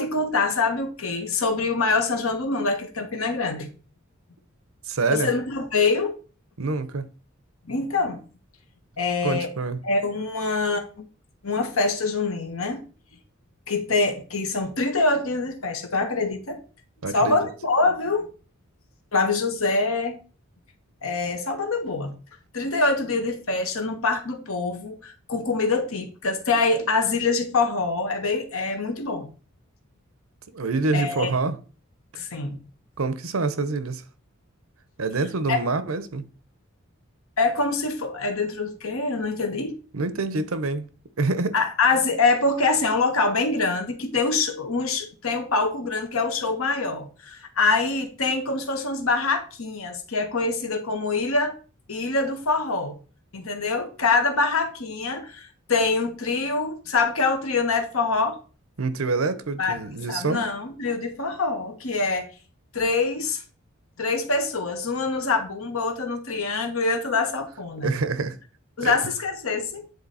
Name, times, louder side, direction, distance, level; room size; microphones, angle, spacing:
voice 1, 0.0-3.7 5.1-6.2 7.7-8.2 9.0-9.5 9.8-11.0 11.4-12.8 13.7-16.6 17.1-18.3 19.1-20.2 21.0-22.1 22.5-29.3 30.9-31.3 32.2-32.6 35.5-35.6 37.4-39.8 41.5-51.6 51.9-53.0 53.3-58.4 59.6-59.8 60.1-62.3 62.7-63.4 64.0-67.9 68.8-69.9, left 3 dB, 80° left, 1.4 m, -25 dB
voice 2, 4.8-5.3 6.6-7.1 9.2-9.8 17.0-17.4 30.5-31.6 33.0-34.0 35.0-36.2 39.9-40.9 41.2-41.6 58.8-60.5 67.8-68.3 68.8-69.0, right 3 dB, 80° right, 0.8 m, -26 dB
9.6 x 4.0 x 4.2 m
head